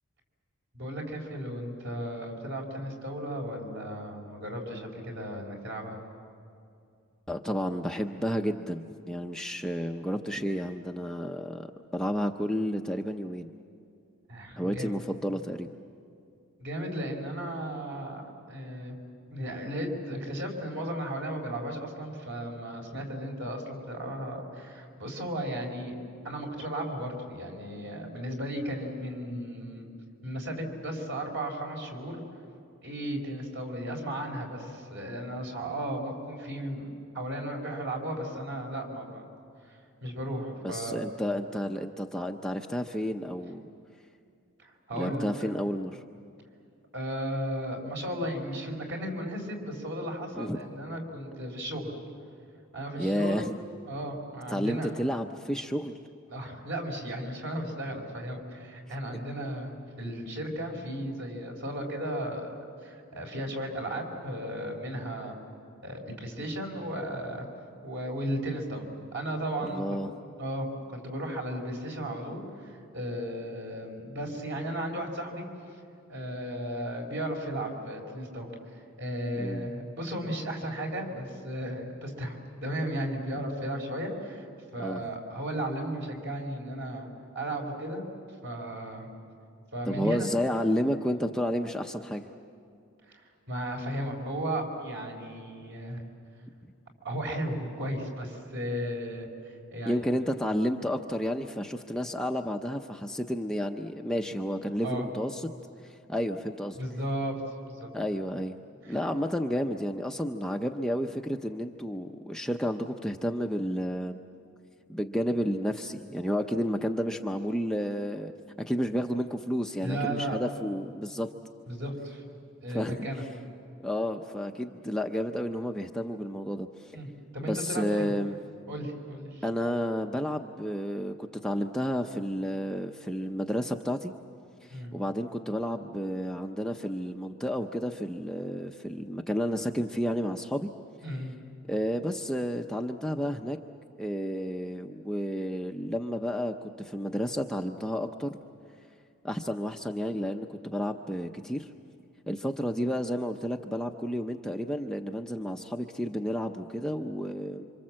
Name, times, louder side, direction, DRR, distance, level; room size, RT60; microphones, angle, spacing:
voice 1, 0.7-6.0 14.3-14.9 16.6-19.0 19.3-26.0 26.2-29.9 30.2-32.2 32.8-39.3 39.7-39.8 40.0-41.0 44.6-45.5 46.9-51.9 52.7-53.4 53.9-54.9 56.3-62.6 62.8-65.4 65.8-67.5 67.8-69.8 70.4-75.4 76.1-78.5 79.0-84.5 84.7-87.1 87.3-88.1 88.4-89.1 89.7-90.3 93.1-93.2 93.5-96.0 97.0-99.3 99.7-100.0 104.8-105.1 106.7-107.4 107.7-107.9 108.8-109.0 119.8-120.4 121.7-122.2 122.6-123.2 126.9-128.1 128.7-129.4 134.7-134.9 141.0-141.3, right 1 dB, 55° right, 2 dB, 4.5 m, -35 dB
voice 2, 7.3-13.5 14.6-15.7 23.0-23.1 40.6-43.7 45.0-46.0 50.4-50.6 53.0-53.6 54.5-56.0 58.9-59.0 69.6-70.1 79.4-79.7 84.8-85.0 89.9-92.3 99.9-105.5 105.8-106.8 107.9-108.6 108.9-114.2 114.9-118.3 118.6-121.3 122.7-123.1 123.8-127.0 127.4-128.4 129.4-134.1 134.6-140.7 141.7-143.6 144.0-148.4 149.2-151.7 152.3-157.7, equal, 5° left, 3 dB, 0.6 m, -31 dB
27.5 x 26.0 x 7.6 m, 2.5 s
head